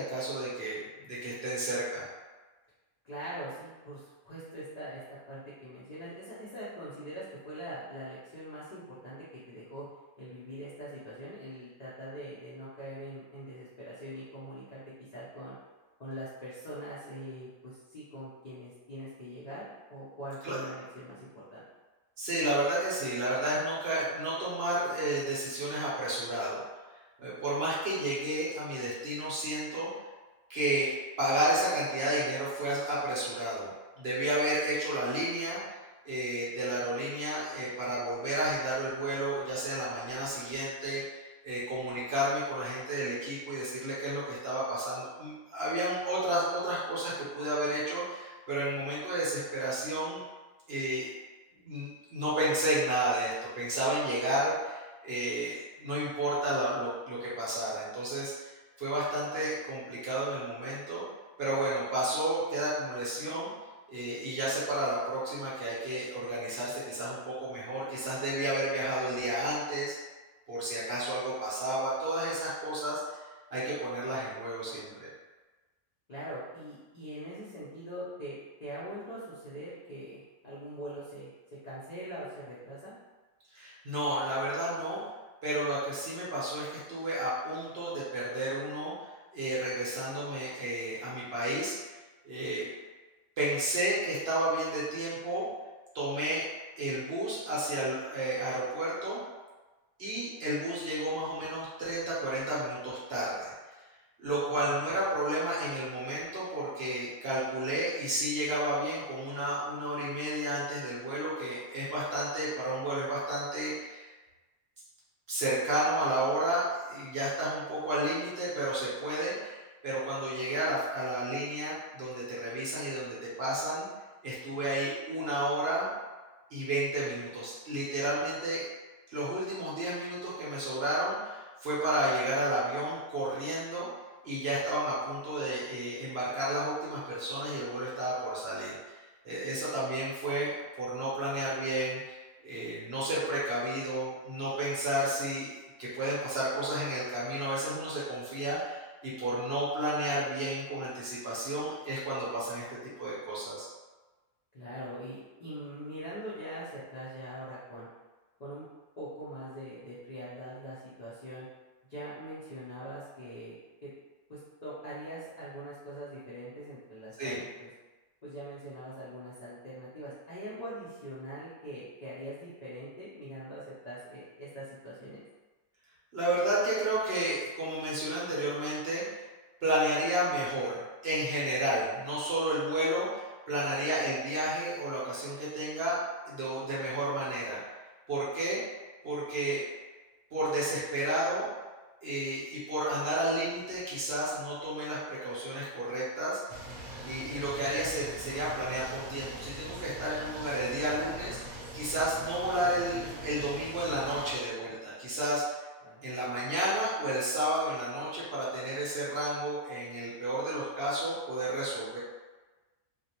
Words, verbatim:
en caso de que de que estén cerca. Claro, sí, por supuesto, esta esta parte que mencionas, ¿esa esa consideras que fue la la lección más importante que te dejó el vivir esta situación? El tratar de de no caer en en desesperación y comunicarte quizá con con las personas, eh, pues sí, con quienes tienes que llegar, ¿o cuál fue la Cla lección más importante? Sí, la verdad que sí, la verdad es no caer no tomar, eh, decisiones apresurado. Eh, por más que llegué a mi destino, siento que pagar esa cantidad de dinero fue as apresurado. Debí haber hecho la línea, eh, de la aerolínea, eh, para volver a agendar el vuelo, ya sea en la mañana siguiente, eh, comunicarme con la gente del equipo y decirle qué es lo que estaba pasando. Mm, habían otras otras cosas que pude haber hecho, pero en el momento de desesperación, eh, n no pensé en nada de esto. Pensaba en llegar, eh, no importa la lo lo que pasara. Entonces, fue bastante complicado en el momento, pero bueno, pasó, queda como lesión, eh, y ya sé para la próxima que hay que organizarse quizás un poco mejor. Quizás debí haber viajado el día antes, por si acaso algo pasaba. Todas esas cosas hay que ponerlas en juego siempre. Claro, y y en ese sentido, ¿te te ha vuelto a suceder que algún vuelo se se cancela o se retrasa? No, la verdad no, pero lo que sí me pasó es que estuve a punto de perder uno, eh, regresándome, eh, a mi país. Eh, pensé que estaba bien de tiempo, tomé el bus hacia el, eh, aeropuerto y el bus llegó más o menos treinta, cuarenta minutos tarde, lo cual no era problema en el momento porque calculé y sí llegaba bien con una una hora y media antes del vuelo, que es bastante para un vuelo, es bastante cercano a la hora, y ya estás un poco al límite, pero se puede. Pero cuando llegué a la a la línea donde te revisan y donde te pasan, estuve ahí una hora y veinte minutos. Literalmente, los últimos diez minutos que me sobraron fue para llegar al avión corriendo y ya estaban a punto de, eh, embarcar las últimas personas y el vuelo estaba por salir. E eso también fue por no planear bien, eh, no ser precavido, no pensar si que pueden pasar cosas en el camino. A veces uno se confía y por no planear bien con anticipación es cuando pasan este tipo de cosas. Claro, y y mirando ya hacia atrás, ya ahora con con un poco más de de frialdad la situación, ya mencionabas que que, pues, to harías algunas cosas diferentes, entre las cuales, Sí. pues pues, ya mencionabas algunas alternativas. ¿Hay algo adicional que que harías diferente mirando hacia atrás, eh, estas situaciones? La verdad que creo que, como mencioné anteriormente, planearía mejor en general, no solo el vuelo, planearía el viaje o la ocasión que tenga do de mejor manera. ¿Por qué? Porque por desesperado, eh, y por andar al límite, quizás no tomé las precauciones correctas, y y lo que haría se sería planear con tiempo. Si tengo que estar en un lugar el día lunes, quizás no volar el el domingo en la noche de vuelta, quizás Ah. en la mañana o el sábado en la noche para tener ese rango, en el peor de los casos, poder resolver.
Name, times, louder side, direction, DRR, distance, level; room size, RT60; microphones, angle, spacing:
voice 1, 0.0-2.0 20.4-20.6 22.2-26.6 27.2-29.9 30.5-30.9 31.2-33.7 34.0-35.6 36.0-50.2 50.7-51.1 51.6-61.0 61.4-63.5 63.9-70.0 70.5-73.2 73.5-75.1 83.5-85.0 85.4-88.9 89.3-91.8 92.2-92.7 93.4-95.5 95.9-96.4 96.8-99.2 100.0-103.5 104.2-114.1 115.3-123.9 124.2-125.9 126.5-128.6 129.1-133.9 134.2-138.8 139.2-145.5 145.8-153.7 167.2-167.4 176.1-179.2 179.6-186.0 186.2-187.6 188.1-188.6 189.0-189.6 190.3-191.5 192.0-205.4 206.0-212.0, right 1 dB, 55° right, -8 dB, 0.8 m, -32 dB
voice 2, 3.0-9.9 10.2-14.8 15.1-15.6 16.0-21.6 76.1-81.3 81.6-82.9 104.6-104.7 124.5-124.6 154.5-157.9 158.4-158.7 159.0-161.4 161.9-163.5 163.8-163.9 164.3-167.7 168.2-175.2 205.8-206.0, equal, 80° left, -10 dB, 0.3 m, -43 dB
sound 1, 196.5-204.4, equal, 80° right, 1.1 m, -43 dB
2.4 x 2.0 x 2.8 m, 1.2 s
omnidirectional pair, 1.5 m